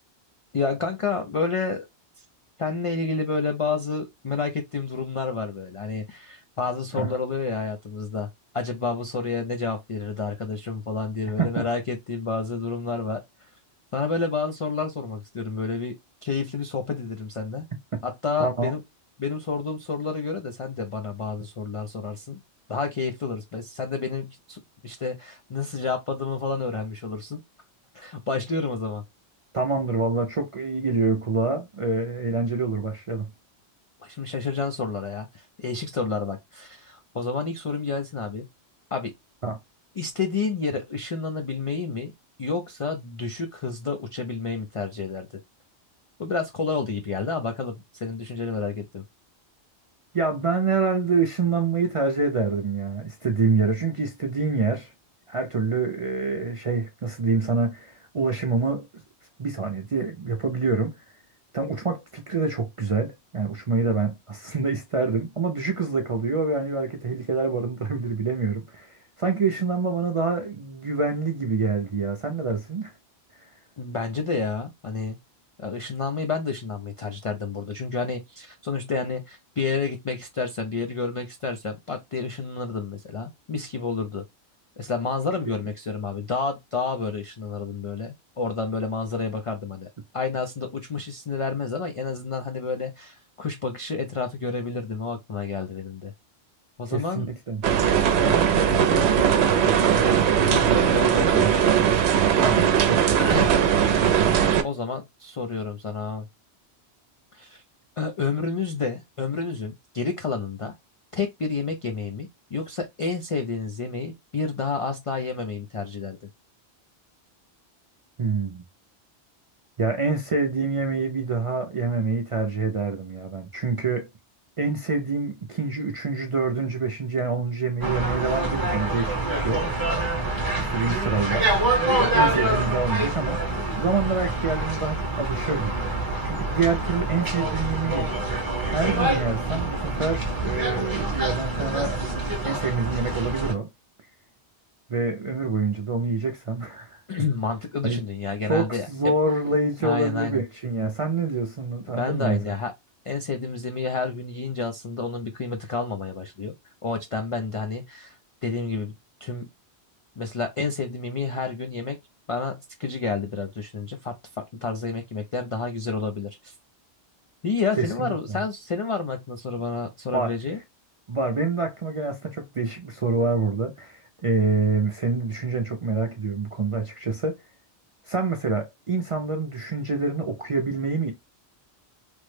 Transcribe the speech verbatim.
Ya kanka böyle seninle ilgili böyle bazı merak ettiğim durumlar var böyle. Hani bazı sorular Aha. oluyor ya hayatımızda. Acaba bu soruya ne cevap verirdi arkadaşım falan diye böyle merak ettiğim bazı durumlar var. Sana böyle bazı sorular sormak istiyorum. Böyle bir keyifli bir sohbet edelim seninle. Hatta Tamam. benim benim sorduğum sorulara göre de sen de bana bazı sorular sorarsın. Daha keyifli oluruz. Ben- Sen de benim işte nasıl cevapladığımı falan öğrenmiş olursun. Başlıyorum o zaman. Tamamdır vallahi çok iyi geliyor kulağa. Ee, eğlenceli olur başlayalım. Bak şimdi şaşıracaksın sorulara ya. Değişik sorular bak. O zaman ilk sorum gelsin abi. Abi Tamam. istediğin yere ışınlanabilmeyi mi yoksa düşük hızda uçabilmeyi mi tercih ederdin? Bu biraz kolay oldu gibi geldi ama bakalım senin düşünceni merak ettim. Ya ben herhalde ışınlanmayı tercih ederdim ya istediğim yere. Çünkü istediğim yer her türlü e, şey nasıl diyeyim sana ulaşımımı bir saniyede yapabiliyorum. Tam uçmak fikri de çok güzel. Yani uçmayı da ben aslında isterdim. Ama düşük hızda kalıyor ve hani belki tehlikeler barındırabilir bilemiyorum. Sanki ışınlanma bana daha güvenli gibi geldi ya. Sen ne dersin? Bence de ya hani ya ışınlanmayı ben de ışınlanmayı tercih ederdim burada. Çünkü hani sonuçta yani bir yere gitmek istersem, bir yeri görmek istersem pat diye ışınlanırdım mesela. Mis gibi olurdu. Mesela manzara mı görmek istiyorum abi? Dağ, dağa böyle ışınlanırdım böyle. Oradan böyle manzaraya bakardım hani. Aynı aslında uçmuş hissini vermez ama en azından hani böyle kuş bakışı etrafı görebilirdim. O aklıma geldi benim de. O zaman Kesinlikle. o zaman soruyorum sana. Ö- Ömrünüzde, ömrünüzün geri kalanında tek bir yemek yemeyi mi yoksa en sevdiğiniz yemeği bir daha asla yememeyi mi tercih ederdin? Hmm. Ya en sevdiğim yemeği bir daha yememeyi tercih ederdim ya ben. Çünkü en sevdiğim ikinci, üçüncü, dördüncü, beşinci yani onuncu yemeği yemeye devam edebilirim. Değişiklik yok. İstediğim sırayla. Öyle en sevdiğim devam edecek ama zamanla belki geldiğinde daha çok alışırım. Çünkü diğer türlü en sevdiğim yemeği her gün yersem bu sefer e, bir yerden sonra en sevmediğim yemek olabilir o. Ve ömür boyunca da onu yiyeceksem Mantıklı hani düşündün ya çok genelde hep zorlayıcı aynen olabilir aynen. benim için ya. Sen ne diyorsun? Ben Anladın de mı aynı ya. benzer? Ha- en sevdiğimiz yemeği her gün yiyince aslında onun bir kıymeti kalmamaya başlıyor. O açıdan ben de hani dediğim gibi tüm mesela en sevdiğim yemeği her gün yemek bana sıkıcı geldi biraz düşününce. Farklı farklı tarzda yemek yemekler daha güzel olabilir. İyi ya senin var Kesinlikle. sen senin var mı aklında soru bana Var. sorabileceğin? Var. Benim de aklıma gelen aslında çok değişik bir soru var burada. Ee, senin de düşünceni çok merak ediyorum bu konuda açıkçası. Sen mesela insanların düşüncelerini okuyabilmeyi mi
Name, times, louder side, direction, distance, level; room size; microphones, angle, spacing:
voice 1, 0.5-1.9 2.2-2.3 2.6-8.3 8.5-13.2 13.9-15.9 16.2-17.7 18.0-18.8 19.2-22.4 22.7-27.4 27.9-29.0 34.0-38.5 38.9-39.1 40.0-42.1 42.4-45.3 46.2-49.0 73.8-75.2 75.6-84.2 84.8-89.9 90.1-96.1 96.8-97.3 98.0-101.7 103.2-103.5 103.8-103.9 104.6-106.3 107.3-107.6 108.0-110.7 111.1-116.2 147.1-149.1 149.8-150.4 151.9-152.7 153.1-158.9 159.2-159.5 160.2-162.0 162.3-166.5 167.4-170.6, left 4 dB, 65° left, 0.3 m, -29 dB
voice 2, 18.4-18.7 29.5-33.3 39.4-39.6 50.1-54.9 55.3-58.9 59.4-61.0 61.5-72.9 96.9-97.6 102.4-102.6 118.2-118.6 119.8-124.1 124.6-129.7 130.6-131.7 132.0-133.4 133.8-135.7 136.0-138.1 138.6-142.0 142.4-143.7 144.9-147.0 147.8-148.0 148.5-152.4 167.8-168.4 170.1-170.3 171.1-177.4 178.1-181.1, right 4 dB, 50° right, 0.4 m, -26 dB
sound 1, 97.6-104.6, right 8 dB, 75° right, 0.8 m, -19 dB
university circle, 127.8-143.5, right 2 dB, 20° right, 0.8 m, -26 dB
3.4 x 2.1 x 3.1 m
omnidirectional pair, 1.1 m